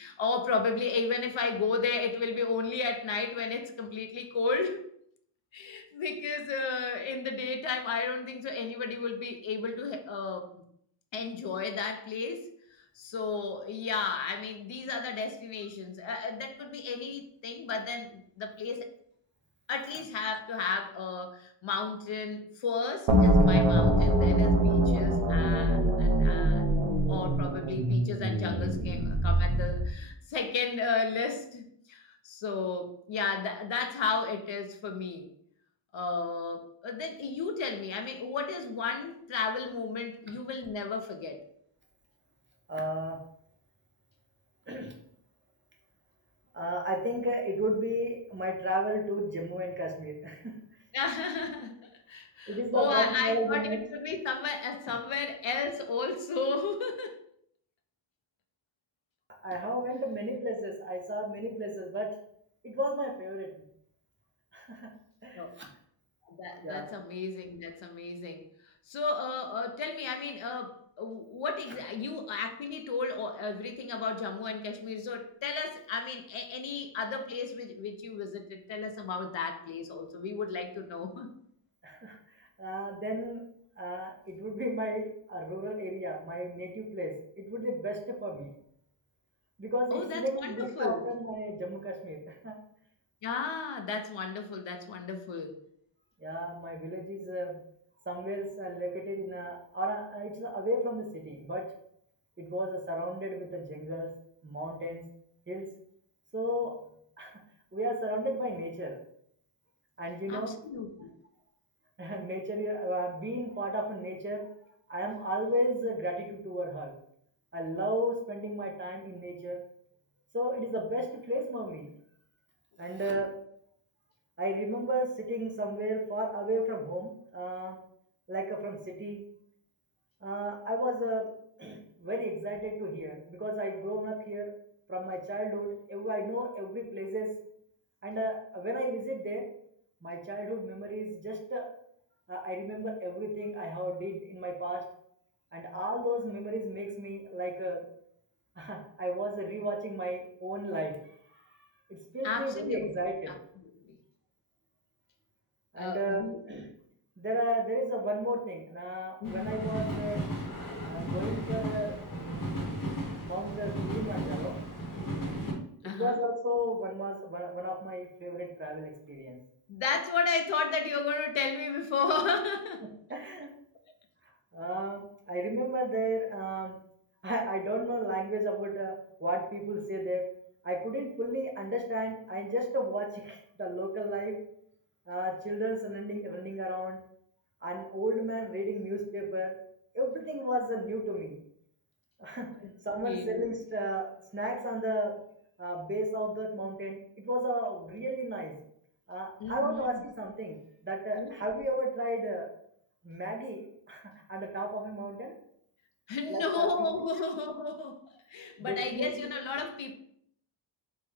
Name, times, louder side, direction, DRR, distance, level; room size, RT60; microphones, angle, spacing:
voice 1, 0.0-4.8 5.5-10.5 11.1-12.5 12.8-18.9 19.7-26.6 27.1-35.3 35.9-41.4 50.9-57.2 65.4-65.6 66.3-68.5 68.9-81.3 89.9-91.1 93.2-95.6 110.3-111.1 152.2-152.9 153.3-153.4 153.6-154.0 155.8-156.4 159.2-159.5 165.8-166.2 169.7-172.9 192.6-192.7 193.0-193.5 199.4-200.0 201.2-201.3 206.1-208.0 208.3-209.9, left 4 dB, 75° left, 6 dB, 0.5 m, -33 dB
sound 1, 23.1-30.0, right 1 dB, 85° right, 0.8 m, -24 dB
voice 2, 42.7-43.2 44.7-44.9 46.5-50.5 52.5-53.8 59.4-62.1 62.6-63.5 64.5-64.9 65.2-65.7 66.6-66.8 81.8-83.4 83.8-88.5 89.6-92.5 96.2-97.6 98.0-101.6 102.4-104.1 104.4-105.0 105.5-105.7 106.3-106.7 107.2-107.3 107.7-109.0 110.0-110.5 112.0-114.4 114.9-116.9 117.5-119.6 120.3-121.9 122.8-123.3 124.4-127.8 128.3-129.2 130.2-131.3 131.6-134.5 134.9-137.3 138.0-139.4 140.0-141.7 142.3-144.8 145.5-147.8 148.6-150.9 151.9-153.3 155.7-156.7 157.2-160.2 160.8-162.5 163.2-164.6 165.8-169.4 173.1-173.5 174.5-176.8 177.2-178.9 179.2-180.2 180.6-184.3 185.1-187.0 187.6-189.6 189.9-191.4 192.2-192.5 192.8-195.2 195.6-197.0 197.2-198.5 199.1-200.6 200.8-202.5 203.0-204.0 204.3-205.3 206.3-206.7 208.6-209.3, equal, 25° right, 1 dB, 0.5 m, -33 dB
sound 2, 159.2-165.5, right 1 dB, 45° left, 0.8 m, -35 dB
3.5 x 2.1 x 3.2 m, 0.67 s
wide cardioid pair, 105°, 46 cm